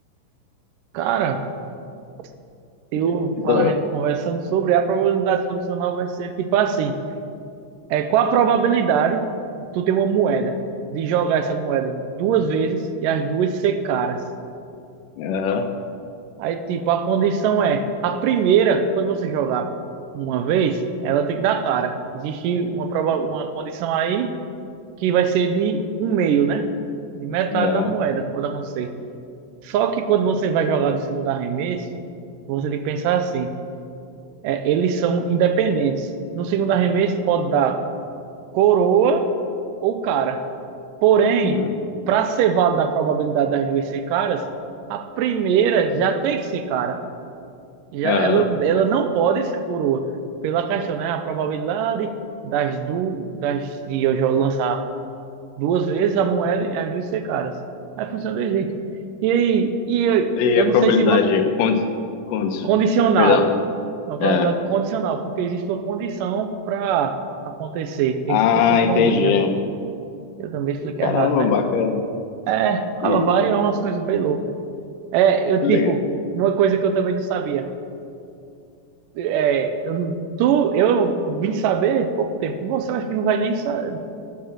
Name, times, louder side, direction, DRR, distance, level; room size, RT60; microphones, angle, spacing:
voice 1, 0.9-1.4 2.9-7.0 7.9-9.3 9.7-10.6 10.9-14.2 16.4-19.7 20.1-24.3 25.0-26.7 27.2-28.9 29.6-32.0 32.5-33.5 34.4-36.1 36.3-37.8 38.5-39.3 39.8-40.4 41.0-41.6 42.1-44.4 44.9-47.0 47.9-50.0 50.4-52.1 52.4-54.9 55.6-57.5 58.0-58.7 59.2-61.2 62.6-63.5 64.1-67.2 67.4-68.4 68.7-69.3 70.4-71.5 72.5-74.4 75.1-76.0 76.3-77.7 79.2-84.0, right 7 dB, 80° right, 8 dB, 2.3 m, -21 dB
voice 2, 3.5-3.8 15.2-15.7 27.5-27.9 41.4-41.7 48.0-48.5 60.4-61.8 62.3-62.7 63.2-63.5 64.2-64.5 68.3-69.5 71.0-72.1 73.0-73.3 75.6-75.9, left 6 dB, 75° left, 7 dB, 2.4 m, -20 dB
13.0 x 8.6 x 7.5 m, 2.5 s
omnidirectional pair, 3.9 m